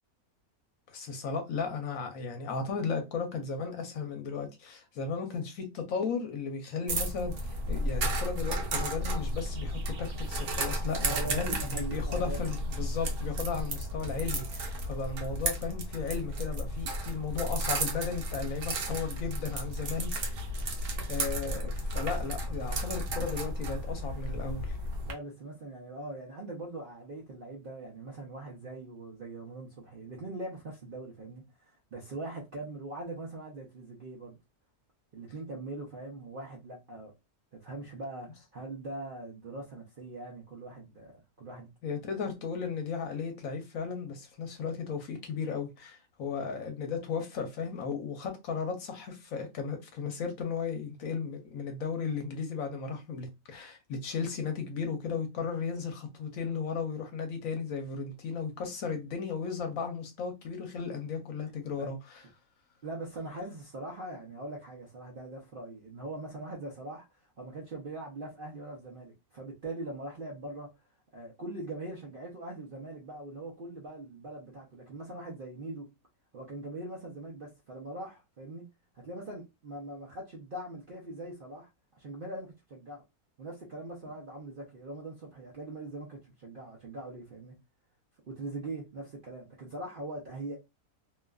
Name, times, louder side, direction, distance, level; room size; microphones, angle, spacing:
voice 1, 0.9-20.4 21.1-24.8 41.8-62.0, left 5 dB, 65° left, 1.0 m, -35 dB
sound 1, 6.9-25.1, right 1 dB, 70° right, 1.2 m, -33 dB
voice 2, 11.0-12.4 25.1-34.4 35.1-37.1 37.5-41.7 61.8-61.9 62.8-70.7 71.1-75.9 76.3-78.7 78.9-81.7 81.9-83.0 83.4-87.6 88.3-90.6, right 2 dB, 55° right, 0.6 m, -41 dB
2.9 x 2.4 x 2.2 m
omnidirectional pair, 1.7 m